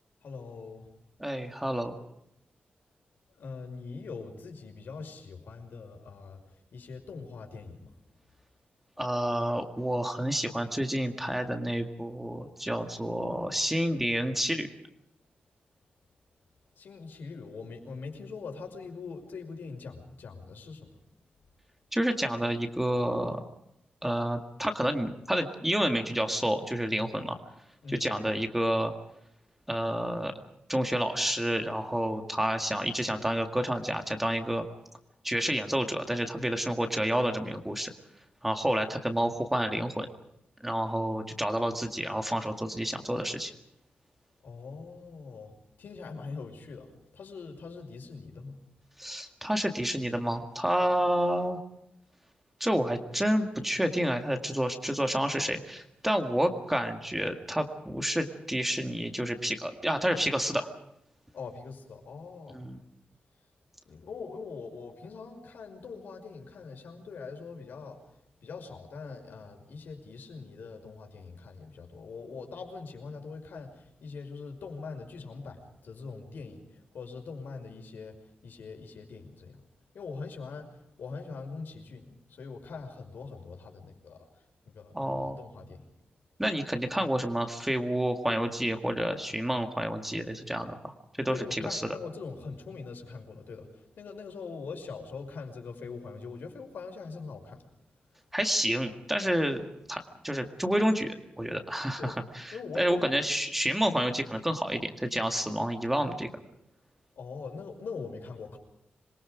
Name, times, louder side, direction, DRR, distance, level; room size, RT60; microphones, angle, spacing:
voice 1, 0.2-0.9 3.4-6.4 6.7-7.9 16.8-20.9 27.8-28.1 44.4-45.5 45.8-48.6 61.3-62.7 63.9-68.0 68.4-79.6 79.9-80.7 81.0-84.3 84.7-85.9 91.3-97.7 102.0-102.2 102.5-103.1 107.2-108.6, left 4 dB, 75° left, 4 dB, 5.6 m, -42 dB
voice 2, 1.2-1.9 9.0-14.7 21.9-23.4 24.0-27.4 28.0-28.9 29.7-30.3 30.7-34.6 35.2-37.9 38.4-40.1 40.6-43.5 49.0-51.6 52.6-60.7 62.5-62.8 84.9-85.4 86.4-91.8 98.3-106.3, equal, 5° right, 5 dB, 2.0 m, -29 dB
26.5 x 23.0 x 5.1 m, 0.79 s
wide cardioid pair, 165°, 3 cm